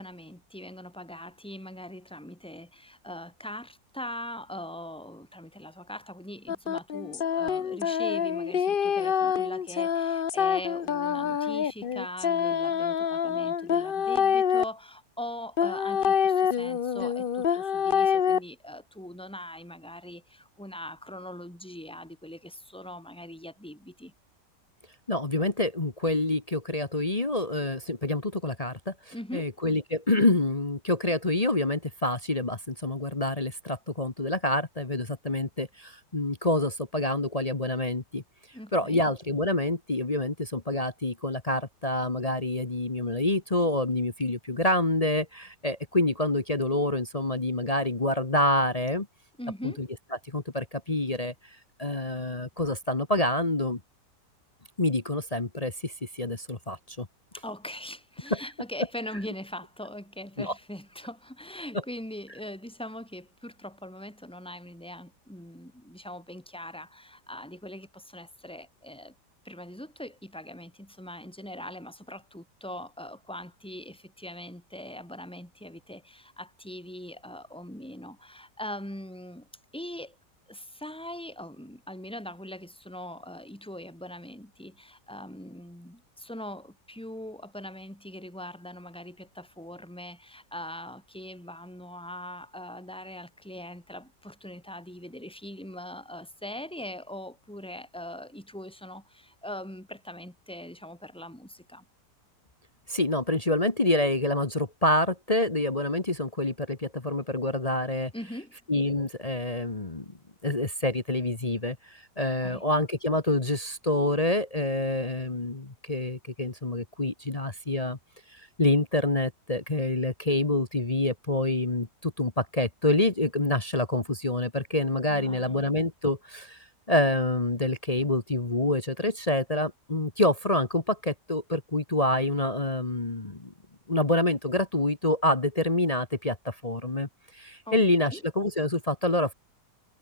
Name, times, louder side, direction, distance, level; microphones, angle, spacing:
voice 1, 0.0-24.1 29.1-29.5 38.5-39.0 49.4-49.8 57.3-69.1 69.4-79.5 79.7-80.2 80.5-101.8 108.1-108.5 112.4-112.6 125.1-125.6 137.7-138.2, left 1 dB, 5° left, 6.1 m, -41 dB
sound 1, 6.5-14.6 15.6-18.4, left 8 dB, 50° left, 0.7 m, -26 dB
voice 2, 25.1-38.2 38.7-49.1 49.6-49.9 50.3-53.8 54.8-57.1 58.3-58.4 60.4-60.5 102.9-108.1 108.7-110.1 110.4-118.0 118.3-126.6 126.9-133.5 133.9-139.3, left 2 dB, 20° left, 1.5 m, -27 dB
omnidirectional pair, 1.8 m